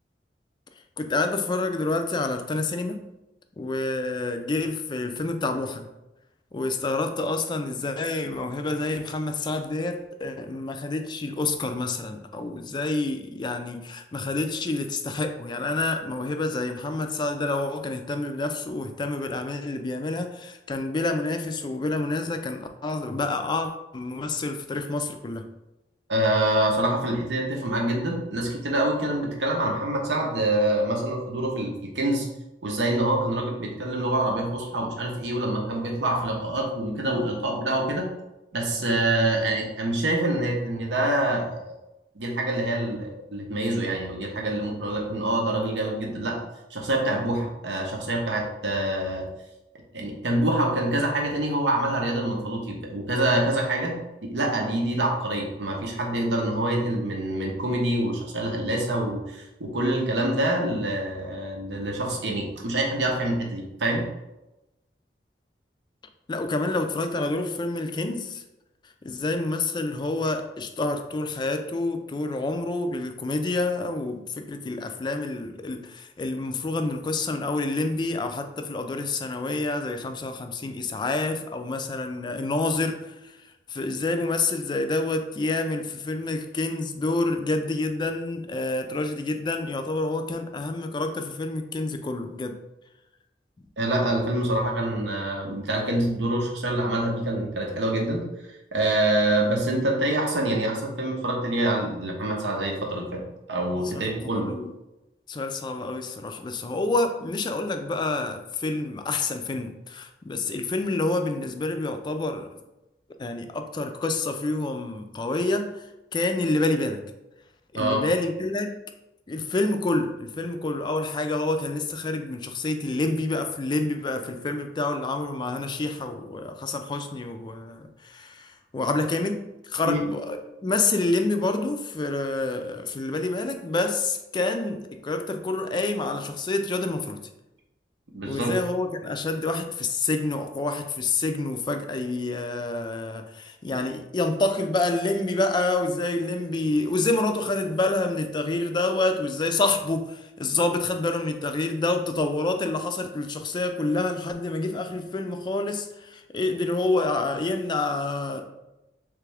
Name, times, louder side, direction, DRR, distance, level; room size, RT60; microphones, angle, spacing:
voice 1, 1.0-3.0 3.6-5.9 6.5-25.4 66.3-68.4 69.0-83.1 83.7-92.6 103.9-104.7 105.3-112.5 113.2-115.8 116.1-117.0 117.7-118.8 119.3-137.3 138.2-158.4, left 2 dB, 25° left, 7 dB, 0.3 m, -28 dB
voice 2, 26.1-32.3 32.6-38.1 38.5-41.8 42.1-46.4 46.7-49.3 49.9-64.1 93.8-98.3 98.7-103.2 103.5-104.5 117.7-118.1 129.8-130.1 138.1-138.5, right 1 dB, 85° right, 0 dB, 0.9 m, -26 dB
3.5 x 3.3 x 3.3 m, 0.96 s
head